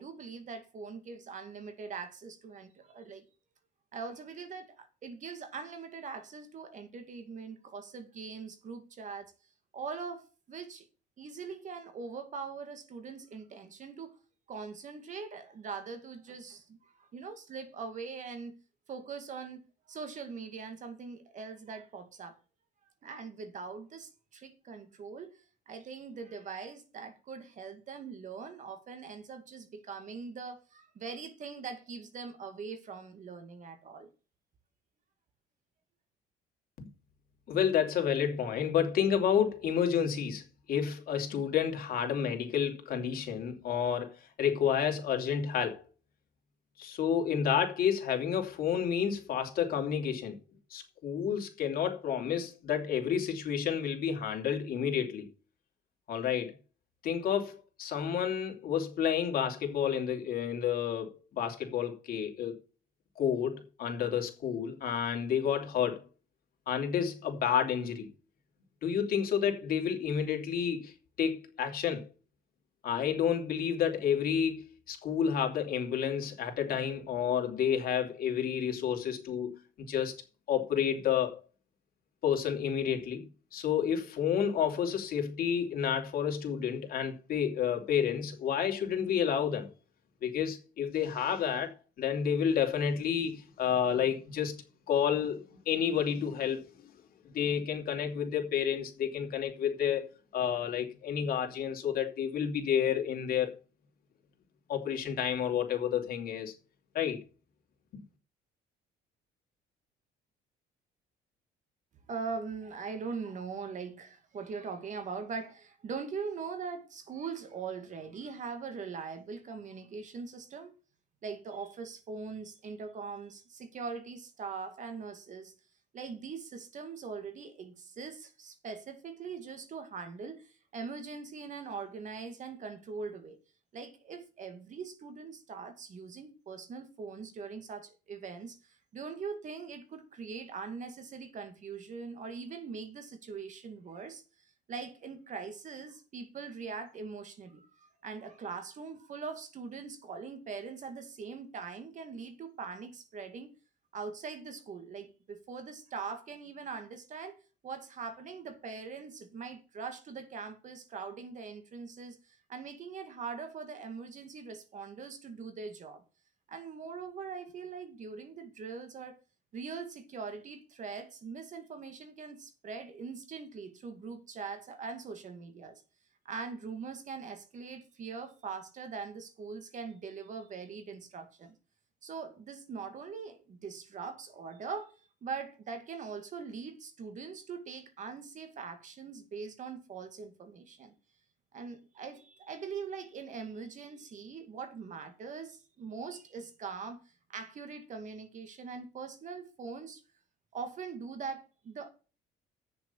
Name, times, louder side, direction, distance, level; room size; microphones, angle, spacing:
voice 1, 0.0-3.3 3.9-9.3 9.7-10.9 11.2-14.2 14.5-18.6 18.9-22.4 23.0-34.1 112.1-120.7 121.2-125.5 125.9-133.4 133.7-144.2 144.7-153.5 153.9-157.4 157.6-166.0 166.5-169.2 169.5-175.8 176.3-181.6 182.0-190.9 191.5-197.0 197.3-200.0 200.5-201.9, right 5 dB, 45° right, 2.1 m, -42 dB
voice 2, 37.5-40.4 40.7-44.1 44.4-45.8 46.8-50.4 50.7-55.3 56.1-56.5 57.0-62.5 63.2-66.0 66.7-68.1 68.8-70.9 71.2-72.1 72.8-79.6 79.9-80.1 80.5-81.4 82.2-89.7 90.2-91.7 92.0-94.6 94.9-95.4 95.7-96.7 97.3-103.5 104.7-106.5 106.9-107.2 107.9-108.0, left 8 dB, 60° left, 2.9 m, -30 dB
8.4 x 6.9 x 7.0 m
cardioid pair, 110°, 17 cm